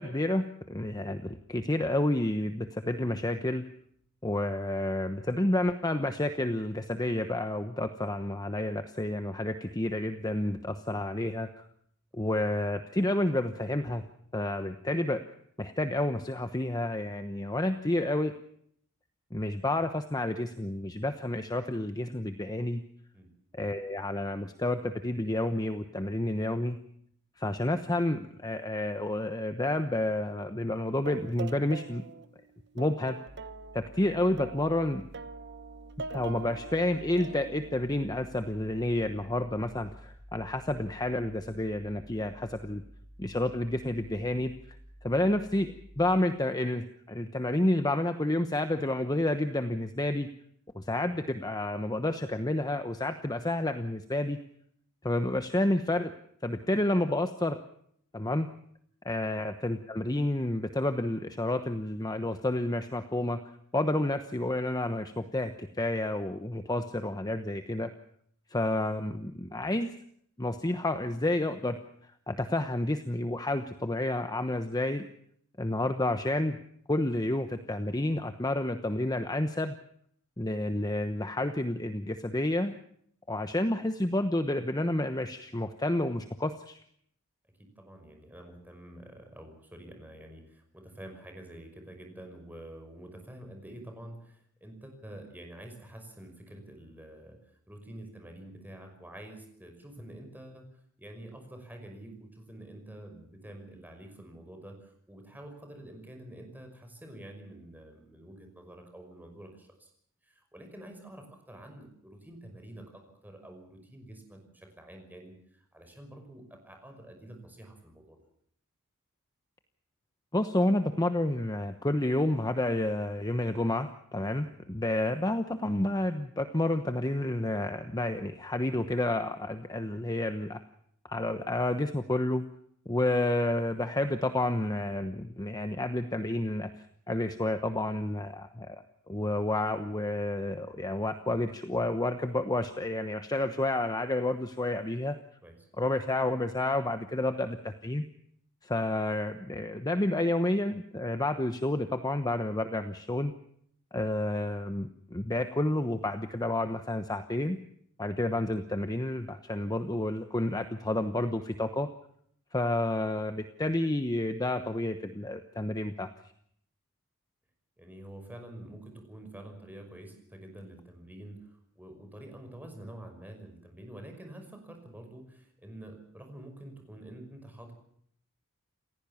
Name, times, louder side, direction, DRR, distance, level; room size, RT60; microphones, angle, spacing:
voice 1, 0.0-3.6 4.2-11.7 12.1-14.0 14.3-15.2 15.6-18.3 19.3-22.8 23.5-26.8 27.4-32.0 32.7-33.2 33.7-35.0 36.1-42.8 43.2-44.5 45.0-50.3 50.7-54.4 55.0-56.1 56.4-57.6 58.1-58.5 59.0-63.4 63.7-67.9 68.5-69.9 70.4-71.8 72.3-75.1 75.6-76.6 76.9-79.8 80.4-82.7 83.3-86.8 120.3-130.6 131.1-132.4 132.9-138.8 139.1-145.2 145.8-148.0 148.6-153.3 153.9-157.6 158.0-161.9 162.5-166.1, left 1 dB, 15° left, 9 dB, 1.0 m, -30 dB
sound 1, 31.1-32.4 32.8-38.8, right 4 dB, 50° right, 1.1 m, -43 dB
sound 2, 33.3-46.2, equal, 25° right, 3.7 m, -51 dB
voice 2, 87.6-97.4 97.7-100.7 101.0-109.9 110.3-118.2 124.5-124.6 145.4-145.5 167.8-177.7, right 1 dB, 10° right, 4 dB, 5.6 m, -48 dB
29.0 x 15.5 x 7.2 m, 0.66 s
head